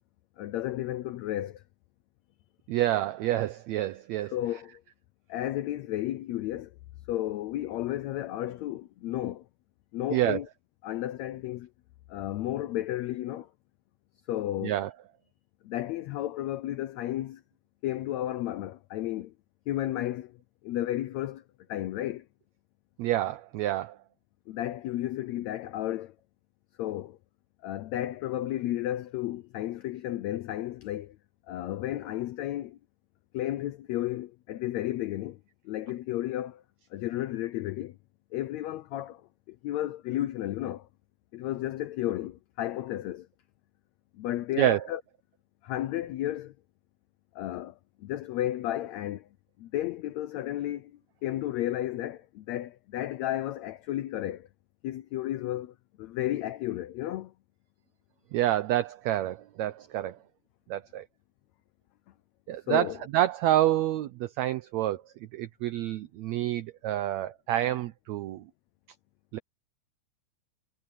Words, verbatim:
uh, doesn't even could rest. Yeah, yes, yes, yes. So as it is very curious, so we always have a urge to know, know Yes, things, understand things uh, more betterly, you know. So yeah, that is how probably the science came to our, mi- mi- I mean, human minds in the very first time, right? yeah, yeah, That curiosity, that urge. So uh, that probably led us to science fiction, then science. Like uh, when Einstein claimed his theory at the very beginning, like the theory of uh, general relativity, everyone thought he was delusional, you know. It was just a theory, hypothesis. But yes, thereafter, one hundred years uh, just went by, and then people suddenly came to realize that that that guy was actually correct. His theories was very accurate, you know. yeah. That's correct. That's correct. That's right. Yeah, that's So that's how the science works. It it will need uh, time to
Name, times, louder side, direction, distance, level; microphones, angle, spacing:
voice 1, 0.4-1.6 4.3-4.8 5.3-6.7 7.1-9.5 9.9-10.5 10.8-11.7 12.1-13.5 14.3-14.8 15.6-17.4 17.8-19.3 19.7-20.4 20.6-21.4 21.7-22.3 24.5-26.1 26.8-27.2 27.6-31.2 31.5-32.8 33.3-36.6 36.9-38.0 38.3-40.9 41.3-43.3 44.1-45.0 45.6-46.5 47.3-49.3 49.6-54.5 54.8-57.3 62.7-63.0, left 13 dB, 85° left, 1.5 m, -33 dB
voice 2, 2.7-4.3 10.1-10.4 14.6-14.9 23.0-24.0 44.6-44.8 58.3-60.2 60.7-61.0 62.5-65.0 65.3-68.4 69.3-69.4, right 13 dB, 90° right, 1.5 m, -28 dB
omnidirectional pair, 3.9 m